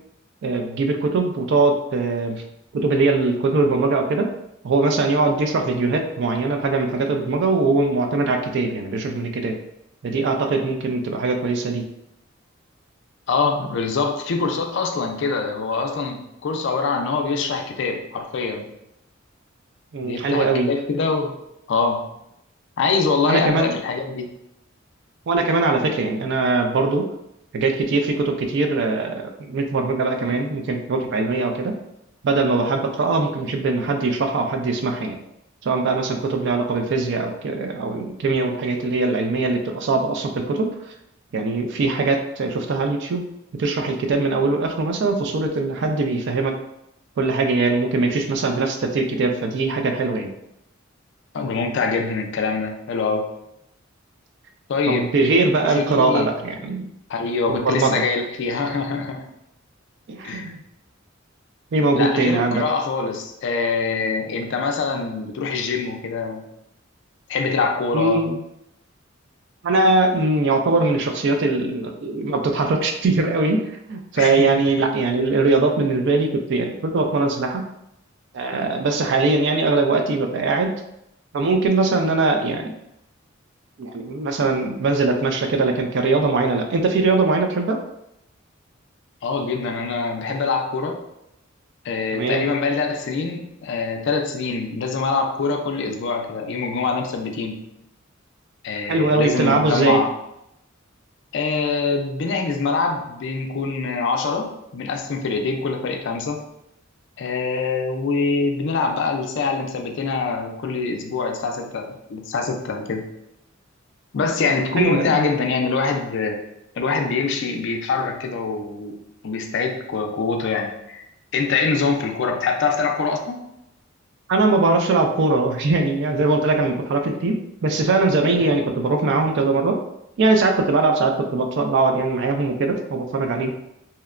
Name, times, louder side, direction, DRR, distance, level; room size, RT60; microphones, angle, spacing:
voice 1, 0.4-2.4 2.7-4.3 4.6-9.5 10.0-11.8 19.9-20.7 23.2-23.7 25.3-27.0 27.5-31.7 32.2-35.2 35.6-40.7 41.3-43.2 43.6-46.5 47.2-50.3 54.9-56.8 57.5-58.0 58.7-58.8 60.1-60.6 61.7-62.6 67.9-68.4 69.6-77.6 78.3-80.7 81.3-82.7 83.8-87.8 92.1-92.5 98.9-100.0 114.8-115.2 124.3-127.4 127.6-129.8 130.2-133.5, right 3 dB, 60° right, 4 dB, 0.3 m, -21 dB
voice 2, 13.3-18.7 20.0-21.3 21.7-22.0 22.8-24.3 51.3-53.3 54.7-55.1 55.9-56.3 57.1-59.3 60.2-60.5 61.9-66.4 67.3-68.3 74.2-74.5 89.2-91.0 91.8-97.6 98.6-100.1 101.3-106.4 107.2-113.1 114.1-116.4 116.8-121.0 121.3-123.4, left 4 dB, 60° left, 3 dB, 0.4 m, -24 dB
2.8 x 2.1 x 2.4 m, 0.81 s
head